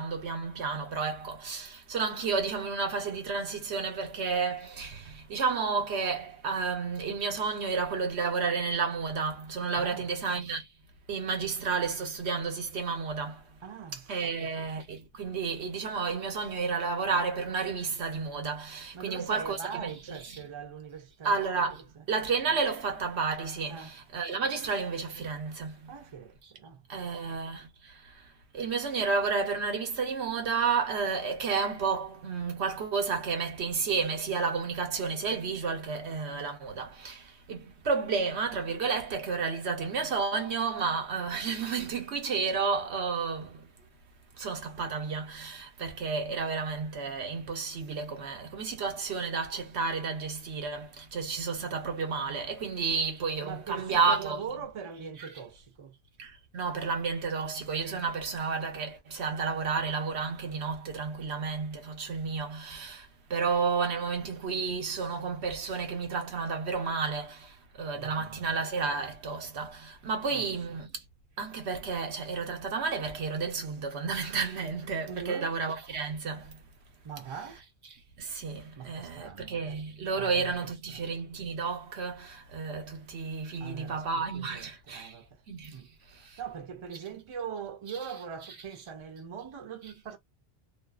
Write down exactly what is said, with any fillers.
pian piano, però ecco, sono anch'io, diciamo, in una fase di transizione, perché diciamo che ehm, il mio sogno era quello di lavorare nella moda. Sono laureata in design, in magistrale sto studiando sistema moda. Ah, E- e quindi diciamo il mio sogno era lavorare per una rivista di moda, ma quindi dove un sei? A qualcosa che mi... Bari, cioè sei dall'Università di Allora, Firenze? la triennale l'ho fatta a Bari, sì. Ah, Eh, la magistrale invece a Firenze. ah, Firenze, no. Eh, il mio sogno era lavorare per una rivista di moda, eh, che è un po' mm, qualcosa che mette insieme sia la comunicazione sia il visual che eh, la moda. Il problema, tra virgolette, è che ho realizzato il mio sogno, ma eh, nel momento in cui c'ero, eh, sono scappata via perché era veramente impossibile come, come situazione da accettare, da gestire, cioè ci sono stata proprio male e quindi poi Ma ho per super cambiato. lavoro o per ambiente tossico? No, per l'ambiente tossico. Io sono una persona, guarda, che se ha da lavorare, lavora anche di notte tranquillamente, faccio il mio. Però nel momento in cui sono con persone che mi trattano davvero male, eh, dalla mattina alla sera è tosta. Ma Eh poi sì. mh, anche perché, cioè, ero trattata male perché ero del sud fondamentalmente, perché Mm? lavoravo a Firenze. Ma va? Sì, Ma che eh, strano. perché loro Ah, erano tutti fiorentini doc, eh, tutti figli di allora sì, papà, immagino. esatto, ah, vabbè. Mm. Quindi... No, perché per esempio io ho lavorato, pensa, nel mondo, lo-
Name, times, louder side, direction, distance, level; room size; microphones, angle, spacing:
voice 1, 0.0-10.7 11.1-13.4 14.1-20.4 21.2-25.9 26.9-28.3 28.5-43.7 44.4-54.4 56.2-70.9 71.4-76.6 78.2-85.2 85.5-85.8 86.1-86.4, right 5 dB, 85° right, 1.1 m, -31 dB
voice 2, 9.8-10.1 13.6-14.7 18.9-21.4 22.0-22.1 23.7-24.0 25.9-27.4 53.4-56.0 67.9-68.6 70.3-70.8 75.1-75.5 77.0-77.6 78.8-79.8 80.2-81.2 83.6-84.1 84.3-85.4 85.7-90.2, right 7 dB, 40° right, 0.5 m, -42 dB
2.5 x 2.3 x 2.3 m
omnidirectional pair, 1.1 m